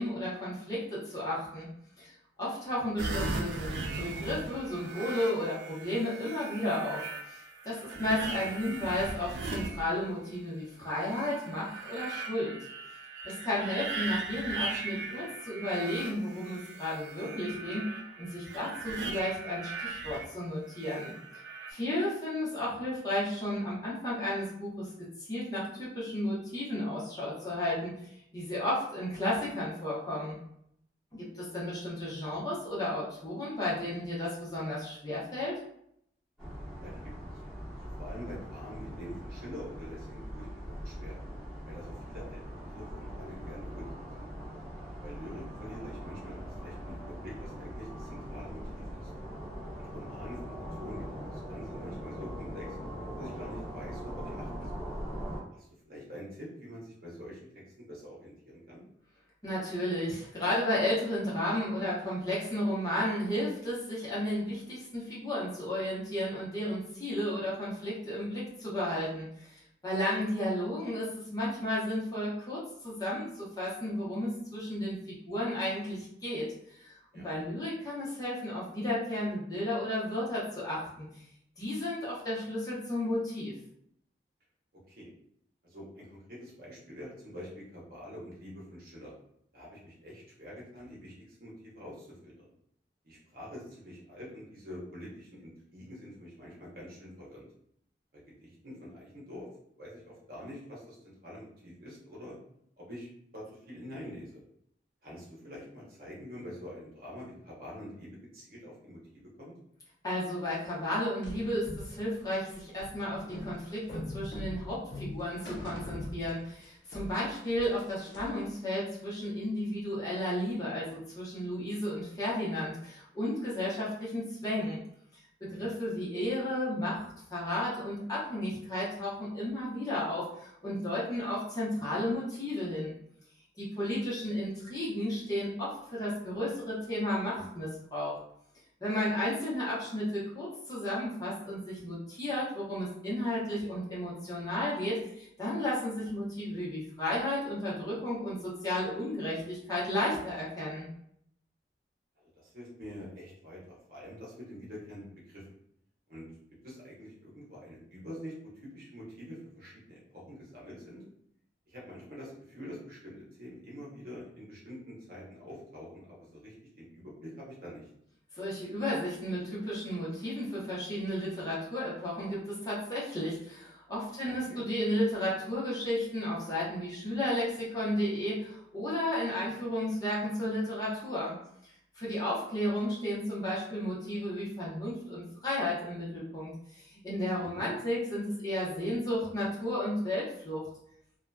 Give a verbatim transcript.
oder Konflikte zu achten. Oft tauchen bestimmte Begriffe, Symbole oder Probleme immer wieder auf. Das ist meist ein Hinweis auf zentrale Motive wie Freiheit, Macht oder Schuld. Es kann helfen, nach jedem Abschnitt kurz zu überlegen, worum es gerade wirklich ging und sich dazu vielleicht ein Stichwort zu notieren. Viele finden es auch hilfreich, schon am Anfang eines Buches gezielt nach typischen Motiven Ausschau zu halten, wie sie oft in Klassikern vorkommen. Gibt es denn bestimmte Genres oder Autoren, bei denen dir das besonders schwer fällt? Ja, die gibt es. Vor allem bei Dramen wie dem von Schiller oder Lessing tue ich mich oft schwer, weil da so viele alte Begriffe und alle gerne durchkommen. Bei Lyrik verliere ich manchmal das Recht und überlege, was eigentlich das zentrale Motiv ist. Und Romane von Autoren wie Thomas Mann sind manchmal so komplex, dass ich gar nicht weiß, worüber die achten soll. Hast du vielleicht einen Tipp, wie man sich bei solchen Texten besser orientieren kann? Natürlich. Gerade bei älteren Dramen oder komplexen Romanen hilft es, sich an den wichtigsten Figuren zu orientieren und deren Ziele oder Konflikte im Blick zu behalten. Bei langen Dialogen ist es manchmal sinnvoll, kurz zusammenzufassen, worum es zwischen den Figuren eigentlich geht. Und Ja. bei Lyrik kann es helfen, auf wiederkehrende Bilder oder Wörter zu achten. Die sind oft der Schlüssel zum Motiv. Okay, also ein konkretes Beispiel wäre zum Beispiel Kabale und Liebe von Schiller. Da habe ich mich echt schwer getan, die wichtigsten Motive rauszufiltern. Die Sprache ist ziemlich alt und diese politischen Intrigen sind für mich manchmal ganz schön verwirrend. Bei Gedichten von Eichendorff weiß ich oft gar nicht, was das zentrale Motiv ist oder ob ich da zu viel hineinlese. Kannst du vielleicht mal zeigen, wie man bei so einem Drama wie Kabale und Liebe gezielt auf die Motive kommt? Also bei Kabale und Liebe ist es hilfreich, sich erstmal auf die Konflikte zwischen den Hauptfiguren zu konzentrieren. Zum Beispiel auf das Spannungsfeld zwischen individueller Liebe, also zwischen Luise und Ferdinand, und gesellschaftlichen Zwängen. Begriffe wie Ehre, Macht, Verrat und Abhängigkeit tauchen immer wieder auf und deuten auf zentrale Motive hin. Die politischen Intrigen stehen oft für das größere Thema Machtmissbrauch. Wenn man einzelne Abschnitte kurz zusammenfasst und sich notiert, worum es inhaltlich und emotional geht, dann lassen sich Motive wie Freiheit, Unterdrückung und soziale Ungerechtigkeit leichter erkennen. Also das hilft mir echt weiter, vor allem das mit den wiederkehrenden Begriffen. Und gibt es eigentlich irgendwo eine Übersicht, wo typische Motive für verschiedene Epochen gesammelt sind? Ich habe manchmal das Gefühl, dass bestimmte Themen immer wieder in bestimmten Zeiten auftauchen, aber so richtig den Überblick habe ich da nicht. Solche Übersichten mit typischen Motiven für verschiedene Literaturepochen gibt es tatsächlich. Oft findest du Okay, die in Literaturgeschichten auf Seiten wie schülerlexikon punkt de oder in Einführungswerken zur Literatur. Für die Aufklärung stehen zum Beispiel Motive wie Vernunft und Freiheit im Mittelpunkt. In der Romantik sind es eher Sehnsucht, Natur und Weltflucht.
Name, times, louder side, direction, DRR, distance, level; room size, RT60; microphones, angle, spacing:
voice 1, 0.0-1.7 2.0-2.1 2.4-12.5 13.2-17.9 18.2-21.1 21.7-24.9 25.3-30.4 31.1-35.6 59.4-76.4 76.7-81.1 81.6-83.5 110.0-124.8 125.4-132.9 133.6-138.1 138.8-150.9 168.3-181.3 181.6-190.6, left 1 dB, 20° left, -7 dB, 0.9 m, -33 dB
sound 1, 3.0-10.4 10.9-20.3 20.7-21.7, right 3 dB, 85° right, 0.3 m, -39 dB
sound 2, 36.4-55.4, equal, ahead, 1.2 m, -41 dB
voice 2, 36.8-37.1 37.7-41.2 41.6-42.4 42.7-44.3 45.0-49.1 49.8-52.8 53.2-54.8 55.5-57.6 57.9-58.8 77.1-77.3 84.9-85.1 85.6-89.1 89.5-92.5 93.0-97.5 98.1-99.5 99.8-101.0 101.2-102.4 102.8-103.1 103.3-104.4 105.0-109.5 125.6-125.7 133.8-133.9 152.2-155.4 156.1-156.3 156.6-158.3 158.6-161.0 161.7-167.9 174.2-174.6 187.4-187.7, equal, 55° right, -4 dB, 0.8 m, -46 dB
sound 3, 111.2-116.7 116.9-118.5, left 1 dB, 90° left, 0.6 m, -41 dB
2.7 x 2.3 x 2.2 m, 0.71 s
head